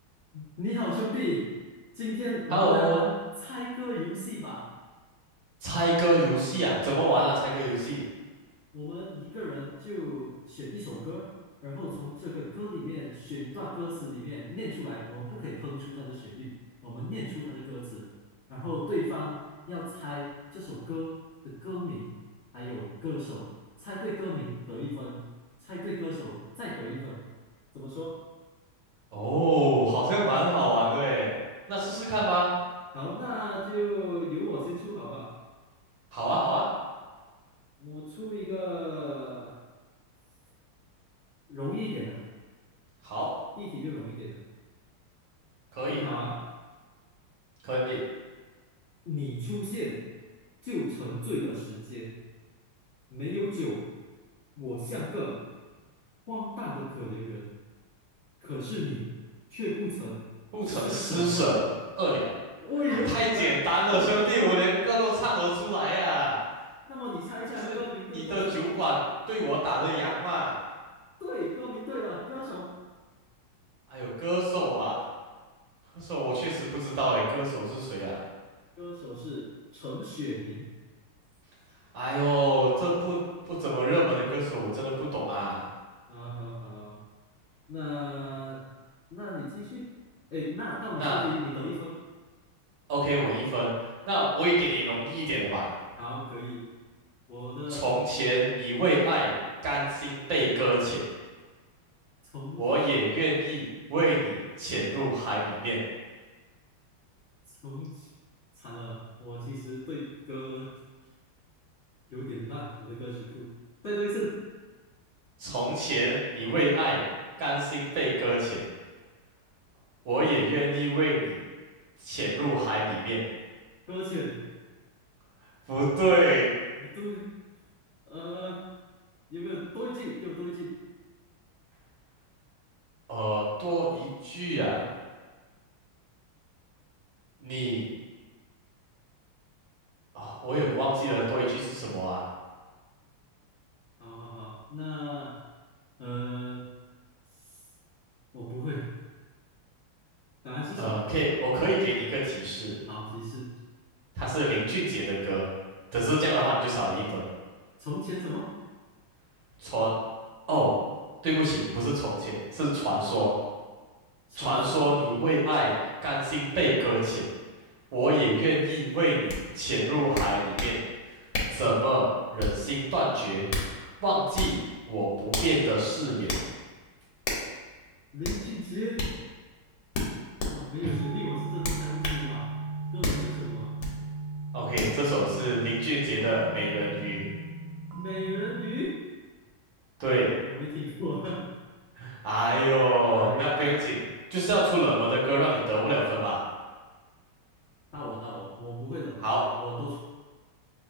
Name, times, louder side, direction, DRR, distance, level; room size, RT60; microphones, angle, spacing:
voice 1, 0.3-1.5 1.9-4.7 8.7-11.3 11.6-16.5 16.8-18.0 18.5-19.4 19.7-22.1 22.5-23.5 23.8-25.2 25.6-27.2 27.7-28.2 32.9-35.3 37.8-39.6 41.5-42.2 43.6-44.4 45.9-46.4 49.1-50.0 50.6-52.1 53.1-53.9 54.6-55.4 56.3-57.5 58.4-59.1 59.5-60.2 60.6-61.6 62.6-63.5 63.8-64.5 66.9-68.6 71.2-72.8 78.8-80.7 86.1-87.0 87.7-88.6 89.1-89.9 90.3-92.0 96.0-96.7 97.3-97.9 102.3-102.6 107.6-108.1 108.5-110.7 112.1-113.5 113.8-114.4 123.9-124.4 126.8-127.3 128.1-128.7 129.3-130.8 144.0-145.4 146.0-146.7 148.3-148.9 150.4-151.0 152.8-153.5 157.8-158.5 164.3-164.8 178.1-179.0 180.5-182.5 182.9-183.7 187.9-189.0 190.2-191.5 193.0-193.8 197.9-200.0, left 1 dB, 55° left, -10 dB, 0.7 m, -35 dB
voice 2, 2.5-3.0 5.6-8.0 29.1-31.3 31.7-32.5 36.1-36.7 43.0-43.3 45.7-46.0 47.6-48.0 60.5-61.6 62.0-62.3 62.9-66.4 67.5-67.8 68.1-70.6 73.9-75.0 75.9-78.2 81.9-83.2 83.6-85.7 91.0-91.2 92.9-93.7 94.1-95.7 97.7-99.3 99.6-101.0 102.6-105.8 115.4-117.0 117.4-118.6 120.0-121.4 122.0-123.2 125.7-126.5 133.1-134.9 137.4-137.9 140.1-142.2 150.8-152.8 154.2-155.5 155.9-157.2 159.6-159.9 160.5-160.7 161.2-163.3 164.3-165.7 166.0-167.2 167.9-170.8 171.5-173.5 173.8-174.6 174.9-176.3 180.8-180.9 184.5-187.3 190.0-190.3 192.0-194.0 194.3-196.4 199.2-199.4, right 1 dB, 65° right, -5 dB, 1.7 m, -27 dB
sound 1, 169.3-169.4 170.2-170.8 171.3-171.6 172.4-172.7 173.3-173.7 174.3-174.6 175.3-175.5 176.3-176.5 177.2-177.5 178.2-178.4 179.0-179.1 179.9-180.5 181.6-182.2 183.0-183.2 183.8-184.0 184.8-185.0, left 2 dB, 80° left, 1.6 m, -30 dB
sound 2, 180.9-188.8, right 3 dB, 85° right, 1.5 m, -36 dB
5.4 x 3.4 x 2.4 m, 1.3 s
omnidirectional pair, 2.4 m